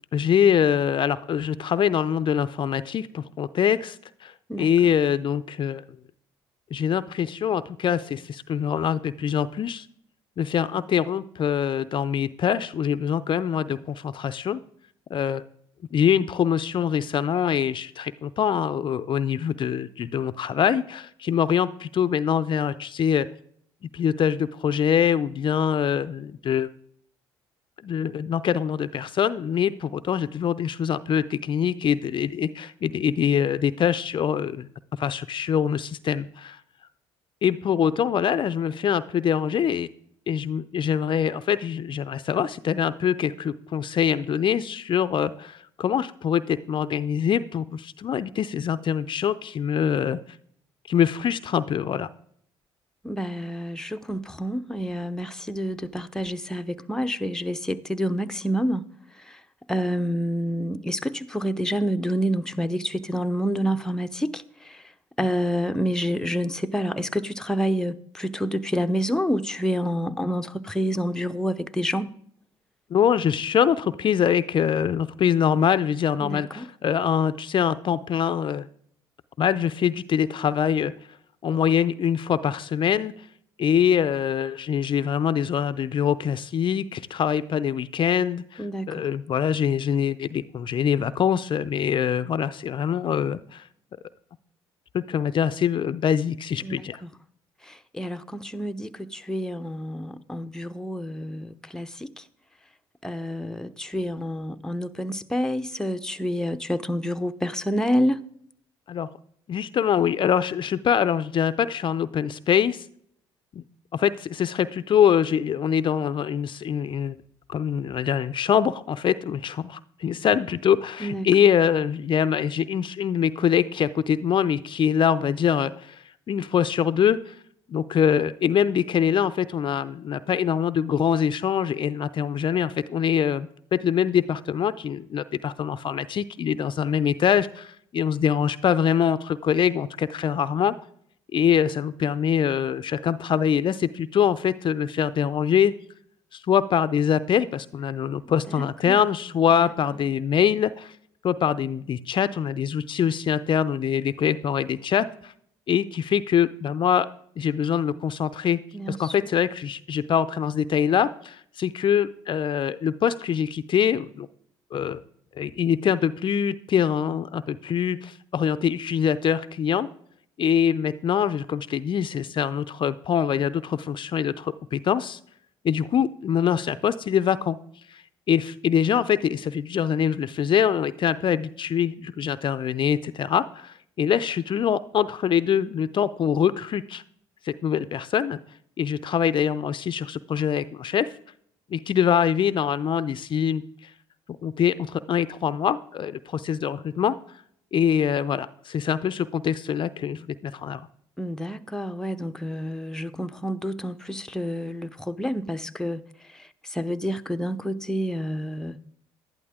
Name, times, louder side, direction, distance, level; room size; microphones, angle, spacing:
voice 1, 0.1-5.8 6.7-9.9 10.4-14.6 15.1-15.4 15.9-23.3 23.9-26.7 27.8-34.7 35.0-36.6 37.4-39.9 40.3-50.2 50.9-52.1 72.9-78.7 79.4-80.9 81.4-83.1 83.6-93.7 94.9-97.0 108.9-109.1 109.5-112.9 113.9-117.2 117.5-127.4 127.7-140.7 141.3-145.7 146.3-150.9 151.2-155.3 155.7-157.1 157.4-158.6 158.9-164.3 164.7-165.0 165.4-169.9 170.4-175.2 175.6-177.6 177.9-178.0 178.3-187.0 187.4-188.4 188.8-191.1 191.7-193.9 194.4-197.2 197.7-200.8, left 8 dB, 50° left, 0.5 m, -24 dB
voice 2, 53.0-58.9 59.2-59.4 59.7-64.9 65.2-72.1 76.2-76.7 88.6-89.0 96.6-97.1 97.6-102.2 103.0-108.2 121.0-121.3 148.5-149.0 158.7-159.3 201.2-208.8, equal, 5° left, 0.8 m, -28 dB
11.5 x 11.0 x 3.6 m
supercardioid pair, 70°, 11 cm